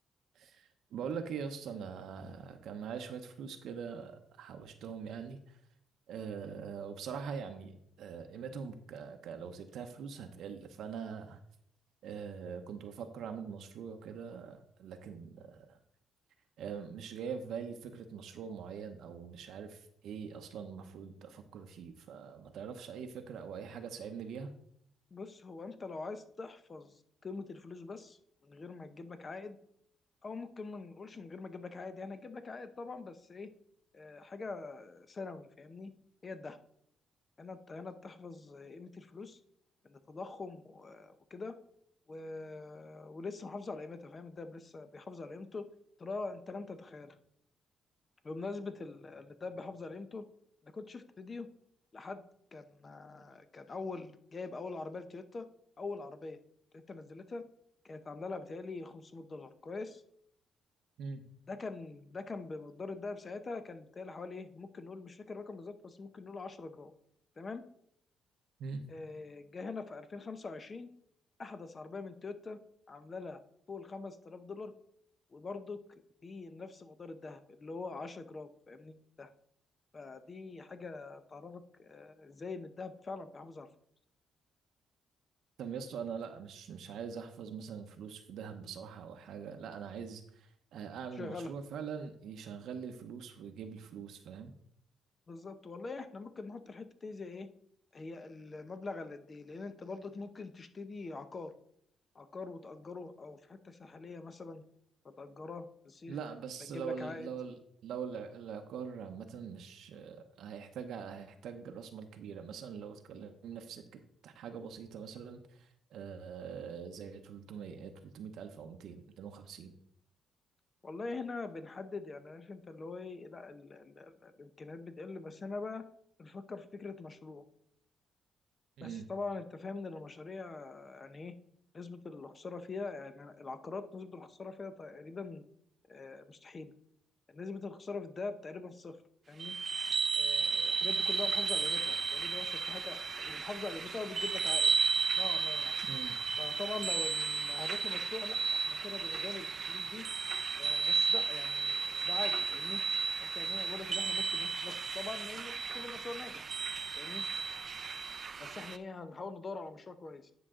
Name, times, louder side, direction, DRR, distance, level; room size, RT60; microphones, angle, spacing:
voice 1, 0.3-5.6 6.1-11.4 12.0-15.8 16.6-24.5 61.0-61.2 68.6-68.8 85.6-94.5 106.1-107.6 107.8-119.7 128.8-129.1 145.9-146.2, right 6 dB, 75° right, 6 dB, 0.8 m, -43 dB
voice 2, 25.1-29.6 30.2-33.5 33.9-35.9 36.2-36.6 37.4-39.4 39.8-41.5 42.1-45.7 46.0-47.2 48.2-50.3 50.6-51.5 51.9-52.2 52.5-55.5 55.8-56.4 56.7-57.4 57.8-60.0 61.5-66.9 67.4-67.6 68.9-70.9 71.4-72.6 72.9-73.4 73.7-74.7 75.3-79.3 79.9-83.7 91.1-91.5 95.3-97.5 97.9-101.5 102.1-104.6 105.0-106.2 106.7-107.3 120.8-125.8 126.2-127.4 128.8-131.3 131.7-135.4 135.9-136.7 137.3-139.0 139.3-139.6 140.1-144.7 145.2-145.7 146.4-150.0 150.6-152.8 153.2-156.5 157.0-157.2 158.4-160.3, left 3 dB, 35° left, 10 dB, 0.8 m, -43 dB
sound 1, 139.4-158.8, right 5 dB, 45° right, 0.5 m, -33 dB
9.8 x 5.6 x 3.7 m, 0.70 s
cardioid pair, 90°, 0 cm